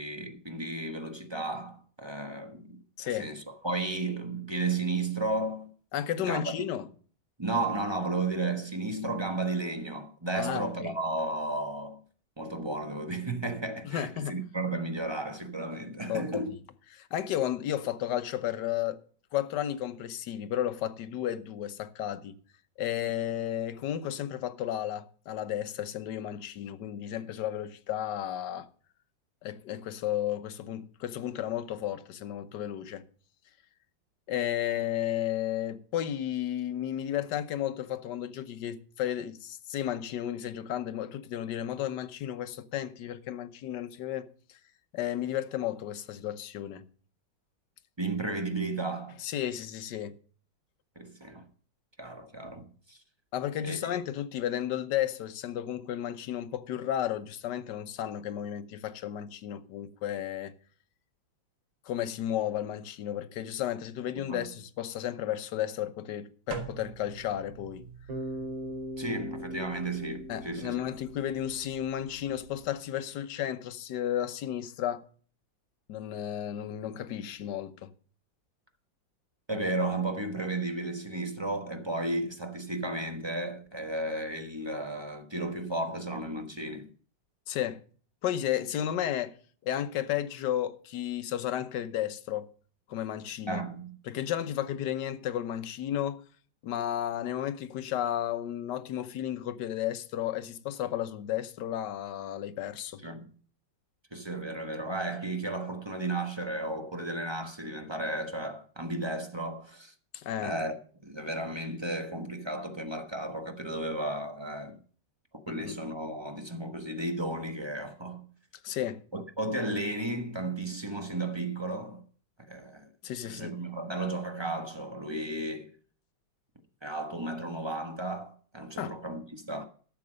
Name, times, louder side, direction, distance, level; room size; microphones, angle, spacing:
voice 1, 0.0-2.8 3.2-5.7 6.2-6.4 7.4-12.0 12.4-16.5 48.0-49.2 50.9-51.5 52.0-53.0 53.6-54.0 64.2-64.5 69.0-71.0 79.5-86.9 93.5-94.0 103.0-103.3 104.1-109.9 110.4-110.8 111.0-114.8 115.5-118.3 119.1-122.0 122.5-122.9 123.3-125.7 126.8-129.6, right 2 dB, 20° right, 0.9 m, -34 dB
voice 2, 3.0-3.3 5.9-6.9 10.3-10.9 13.8-14.4 16.1-16.4 17.0-19.0 19.3-22.4 22.8-28.7 29.4-33.0 34.3-44.6 44.9-46.8 49.2-50.1 53.3-60.5 61.8-67.8 70.3-75.0 75.9-77.9 87.5-87.8 88.2-89.3 89.6-92.5 92.9-93.6 94.1-96.2 96.6-103.0 110.1-110.5 115.5-115.8 118.6-119.0 123.0-123.6 128.8-129.0, left 11 dB, 65° left, 1.4 m, -33 dB
sound 1, 66.5-72.7, right 5 dB, 65° right, 2.3 m, -46 dB
Bass guitar, 68.1-72.1, equal, 85° right, 3.0 m, -40 dB
12.0 x 7.1 x 6.4 m
omnidirectional pair, 2.1 m